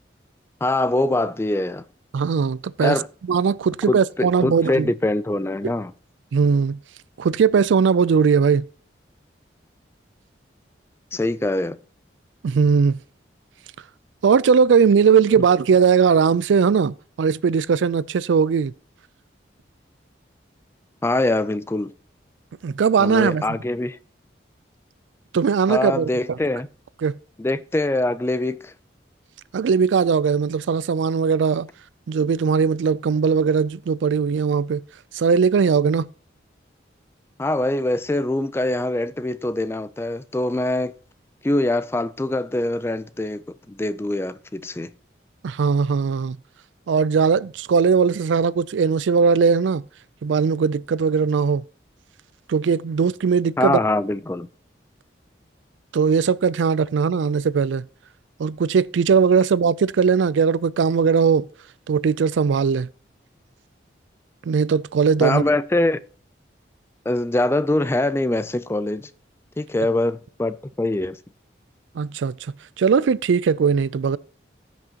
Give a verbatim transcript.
हाँ वो बात भी है यार। हाँ तो यार पैसे कमाना, खुद के खुद पैसे पे होना खुद बहुत पे जरूरी डिपेंड होना है है। ना। हम्म। खुद के पैसे होना बहुत जरूरी है भाई। सही कहा यार। हम्म। और चलो कभी मिल विल के बात किया जाएगा आराम से, है ना? और इस पे डिस्कशन अच्छे से होगी। हाँ यार बिल्कुल। कब आना है हमें वैसे? आगे भी। तुम्हें आना कब हाँ है? देखते हैं। ओके। देखते हैं अगले वीक। अगले वीक आ जाओगे? मतलब सारा सामान वगैरह, जो भी तुम्हारी मतलब कंबल वगैरह जो, जो पड़ी हुई है वहां पे, सारे लेकर ही आओगे ना? हाँ भाई, वैसे रूम का यहाँ रेंट भी तो देना होता है, तो मैं क्यों यार फालतू का दे, रेंट दे दे दूँ यार फिर से। हाँ हाँ हाँ। और ज़्यादा कॉलेज वाले से सारा कुछ एन ओ सी वगैरह ले लेना, कि बाद में कोई दिक्कत वगैरह ना हो। क्योंकि एक दोस्त की मेरी दिक्कत हाँ आ, हाँ बिल्कुल। तो ये सब का ध्यान रखना है ना आने से पहले। और कुछ एक टीचर वगैरह से बातचीत कर लेना कि अगर कोई काम वगैरह हो तो वो टीचर संभाल ले, नहीं तो कॉलेज हाँ दौड़ना। वैसे ज्यादा दूर है नहीं वैसे कॉलेज। ठीक है, बस बट सही है। अच्छा अच्छा, चलो फिर ठीक है, कोई नहीं तो बगल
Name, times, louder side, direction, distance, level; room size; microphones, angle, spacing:
voice 1, 0.6-1.8 2.8-3.1 3.9-5.9 11.1-11.8 21.0-21.9 23.0-24.0 25.7-26.7 27.4-28.7 37.4-40.9 41.4-43.4 43.7-44.9 53.6-54.5 65.2-66.0 67.1-69.1 69.6-71.2, left 2 dB, 15° left, 0.3 m, -23 dB
voice 2, 2.1-3.0 3.3-4.9 5.6-5.7 6.3-6.8 7.2-8.6 12.4-13.0 14.2-18.7 22.6-23.4 25.3-26.1 27.0-27.1 29.5-31.7 32.1-34.8 35.1-36.1 45.4-46.4 46.9-49.8 50.2-51.6 52.5-53.8 55.9-57.8 58.4-61.5 61.9-62.9 64.5-65.4 72.0-72.3 72.8-74.2, right 6 dB, 80° right, 0.4 m, -19 dB
18.5 x 6.2 x 2.9 m
head